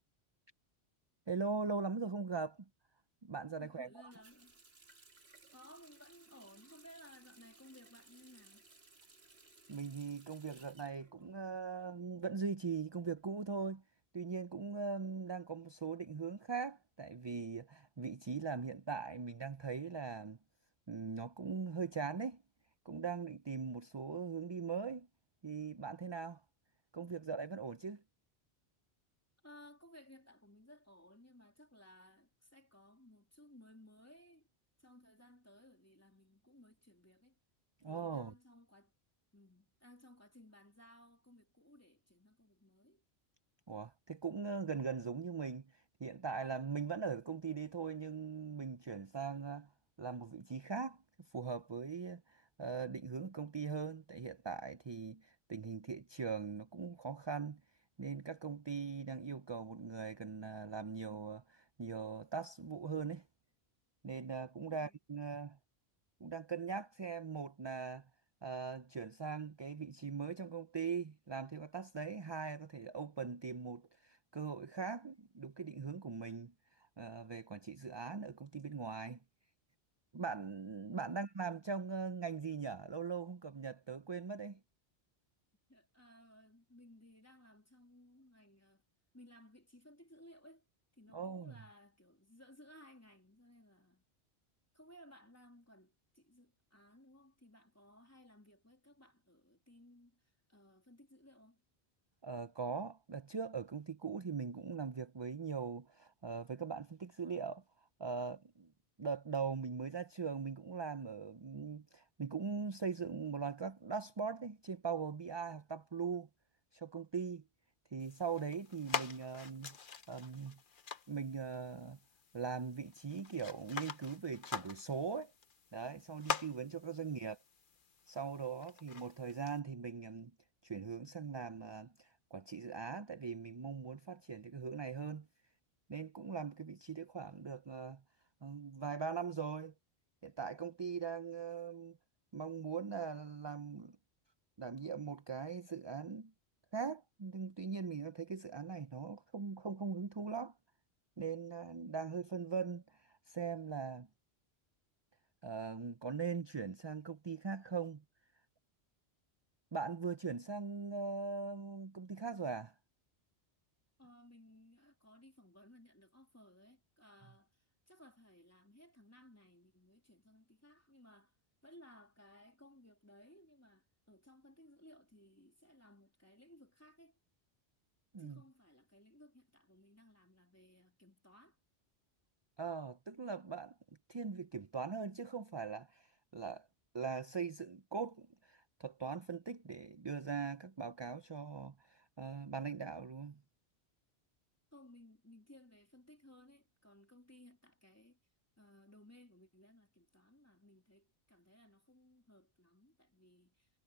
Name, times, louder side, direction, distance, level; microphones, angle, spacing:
voice 1, 1.3-2.6 3.2-3.9 9.7-13.8 14.1-20.4 20.9-22.4 22.9-25.1 25.4-26.4 26.9-28.0 37.8-38.3 43.7-49.7 50.0-51.0 51.3-57.6 58.0-63.2 64.0-65.6 66.2-68.1 68.4-79.2 80.1-84.6 91.1-91.5 102.2-107.6 108.0-108.7 109.0-116.3 116.7-117.4 117.9-119.8 120.1-120.6 121.1-122.0 122.3-125.3 125.7-127.4 128.1-130.3 130.6-135.3 135.9-138.0 138.4-139.7 140.2-142.0 142.3-144.0 144.6-146.3 146.7-150.5 151.2-154.1 155.4-158.0 159.7-162.7 178.1-178.4 182.6-183.7 184.1-186.7 186.9-193.4, right 5 dB, 30° right, 0.5 m, -41 dB
voice 2, 3.6-4.6 5.5-8.6 29.4-34.5 34.8-37.4 37.9-38.9 39.3-43.0 64.7-65.0 81.1-81.2 85.7-88.8 89.1-90.6 90.9-94.0 94.7-101.6 164.0-171.4 171.6-177.2 178.2-181.6 194.7-198.2 198.6-203.7, left 1 dB, 15° left, 3.2 m, -60 dB
Water tap faucet, 4.1-11.9 12.2-13.2, right 3 dB, 65° right, 2.3 m, -63 dB
sound 1, 118.0-129.6, left 6 dB, 50° left, 1.2 m, -45 dB
omnidirectional pair, 1.1 m